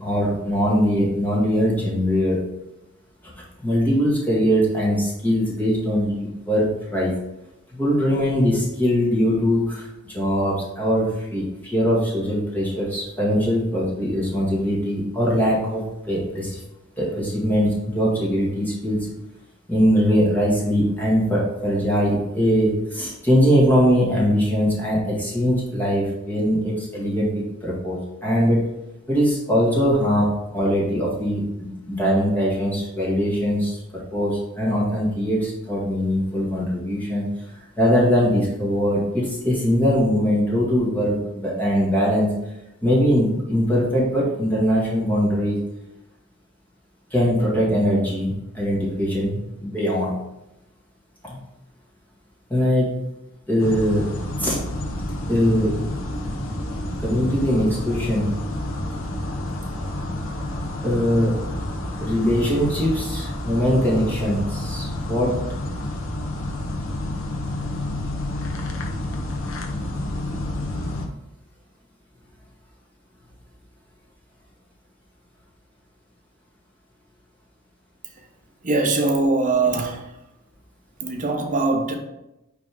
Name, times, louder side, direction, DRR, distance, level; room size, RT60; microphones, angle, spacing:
voice 1, 0.0-2.4 3.6-7.1 7.7-16.6 17.0-19.1 19.7-28.6 29.1-30.3 30.5-33.8 34.1-37.2 37.6-42.3 42.8-45.6 47.1-50.1 51.2-51.4 52.5-52.9 53.5-54.1 54.4-54.6 55.3-55.8 57.0-58.3 60.8-61.4 62.0-65.4, equal, 10° left, -6 dB, 1.9 m, -21 dB
sound 1, 53.6-71.1, left 1 dB, 70° left, 1.0 m, -29 dB
voice 2, 78.6-80.0 81.0-82.0, right 3 dB, 40° right, 4 dB, 0.9 m, -21 dB
8.8 x 3.3 x 3.5 m, 0.92 s
head